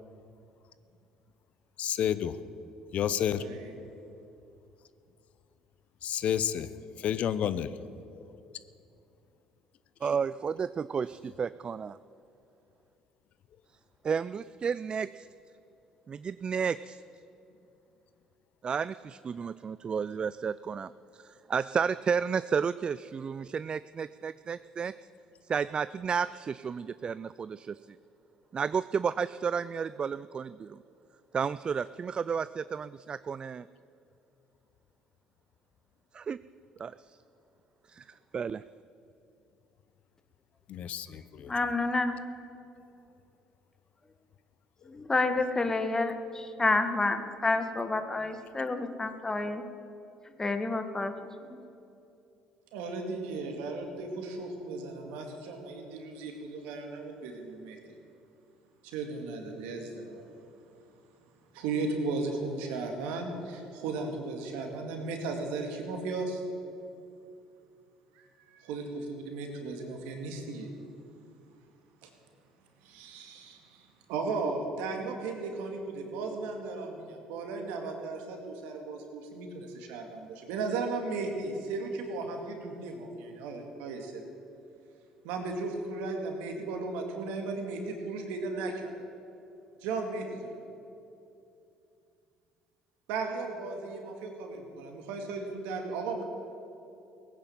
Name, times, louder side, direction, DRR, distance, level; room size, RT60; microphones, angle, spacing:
voice 1, 1.8-2.4 2.9-3.4 4.1-4.2 6.0-6.7 7.0-7.7 8.1-8.2 40.7-41.5, left 10 dB, 60° left, 15 dB, 0.7 m, -30 dB
voice 2, 3.4-3.7 52.7-57.8 58.8-60.2 61.5-66.4 68.1-70.7 72.0-72.1 72.8-84.2 85.2-88.9 89.8-90.6 93.1-96.2, right 3 dB, 80° right, 3 dB, 2.3 m, -36 dB
voice 3, 10.0-12.0 14.0-15.3 16.1-17.0 18.6-24.9 25.5-28.0 28.5-30.8 31.3-33.7 36.1-36.4 36.8-37.2 37.9-38.1 38.3-38.6, right 6 dB, 40° right, 15 dB, 0.3 m, -32 dB
voice 4, 41.4-42.2 44.9-49.6 50.4-51.1, left 3 dB, 20° left, 8 dB, 1.5 m, -29 dB
17.0 x 9.7 x 7.4 m, 2.7 s
hypercardioid pair, 65°, 3 cm